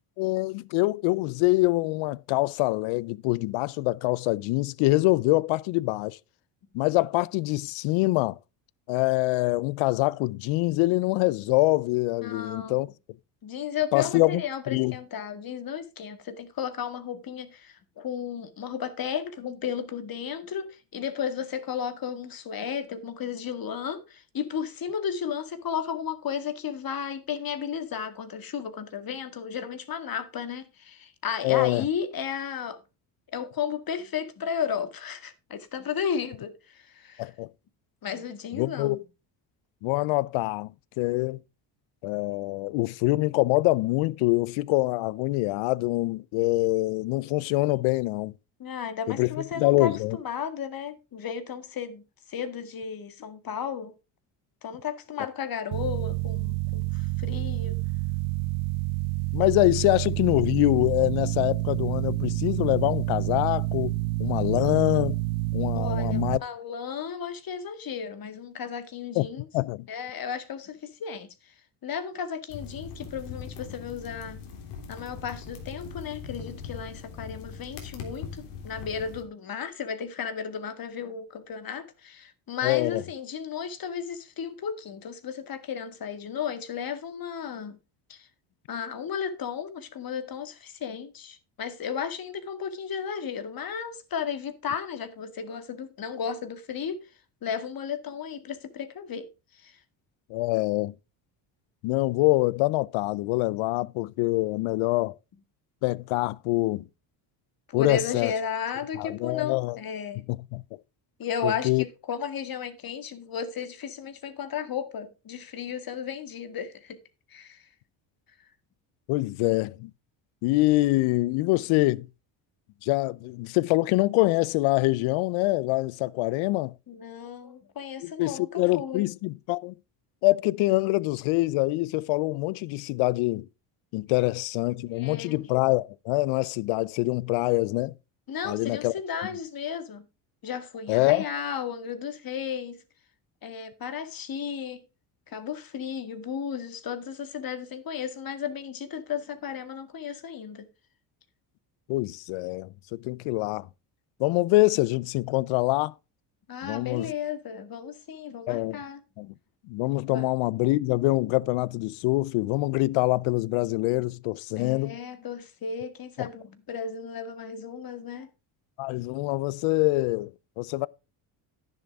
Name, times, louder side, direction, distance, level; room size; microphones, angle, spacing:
voice 1, 0.2-6.2 6.7-8.4 8.9-12.9 13.9-14.4 14.7-14.9 31.4-31.9 37.2-37.5 38.5-39.0 39.8-40.7 41.0-41.4 42.0-48.3 49.1-49.3 49.6-50.2 55.2-55.3 59.3-65.2 65.5-66.4 69.2-69.3 69.5-69.9 82.6-83.0 100.3-100.9 101.8-105.2 105.8-106.8 107.7-108.3 109.0-109.8 110.3-110.6 111.4-111.8 119.1-119.9 120.4-122.1 122.8-126.7 128.0-129.7 130.2-133.5 133.9-137.9 138.4-138.9 140.9-141.2 151.9-153.7 154.2-155.9 156.6-157.1 158.5-158.8 159.2-159.3 159.7-165.0 166.2-166.3 168.8-170.3 170.6-170.9, left 21 dB, 75° left, 0.6 m, -25 dB
voice 2, 12.2-12.8 13.4-32.8 33.3-37.3 38.0-39.0 48.6-53.9 54.6-57.8 65.8-69.4 69.9-71.5 71.8-74.4 74.9-87.8 88.1-88.3 88.7-97.0 97.4-99.8 107.7-110.2 111.2-117.0 117.3-117.6 126.9-129.1 134.9-135.4 138.3-140.0 140.4-142.8 143.4-144.8 145.3-150.7 156.5-159.0 160.1-160.3 164.6-168.3, left 7 dB, 45° left, 2.0 m, -34 dB
sound 1, 55.7-66.4, right 21 dB, 85° right, 0.6 m, -28 dB
sound 2, 72.5-79.2, left 6 dB, 90° left, 3.3 m, -41 dB
11.0 x 10.5 x 3.6 m
supercardioid pair, 95°, 49 cm